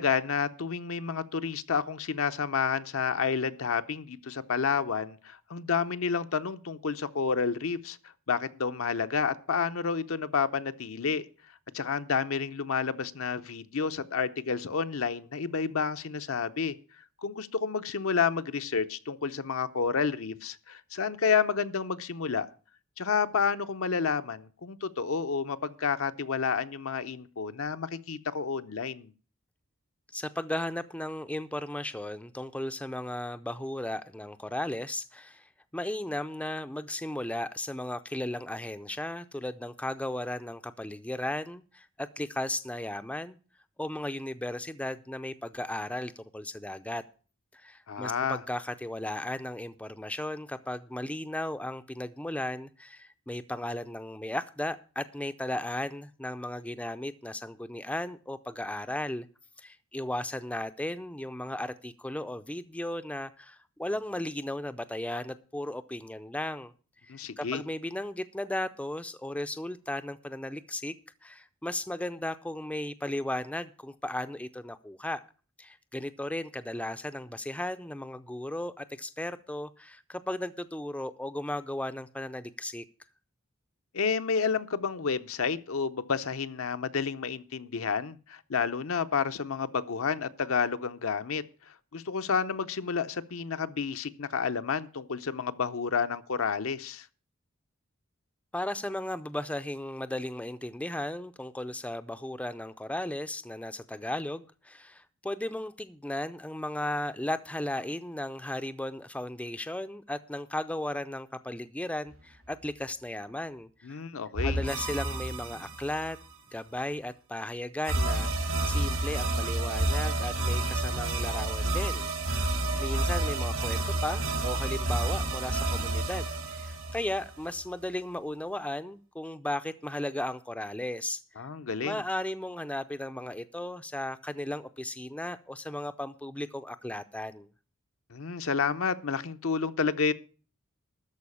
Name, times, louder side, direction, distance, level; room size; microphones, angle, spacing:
voice 1, 0.0-8.0 8.3-11.2 11.7-16.7 17.2-22.5 23.0-29.1 47.9-48.4 67.1-67.6 83.9-91.4 91.9-97.1 113.8-114.6 131.4-132.0 138.1-140.1, left 6 dB, 70° left, 0.7 m, -30 dB
voice 2, 30.1-35.4 35.7-43.4 43.8-47.0 47.5-59.3 59.6-66.7 67.1-70.9 71.2-75.2 75.6-82.8 98.5-114.0 114.4-116.2 116.5-122.5 122.8-131.2 131.8-137.5, left 1 dB, 5° left, 0.5 m, -35 dB
sound 1, 114.4-116.2 117.8-127.6, right 1 dB, 70° right, 2.0 m, -30 dB
13.0 x 4.9 x 8.5 m
head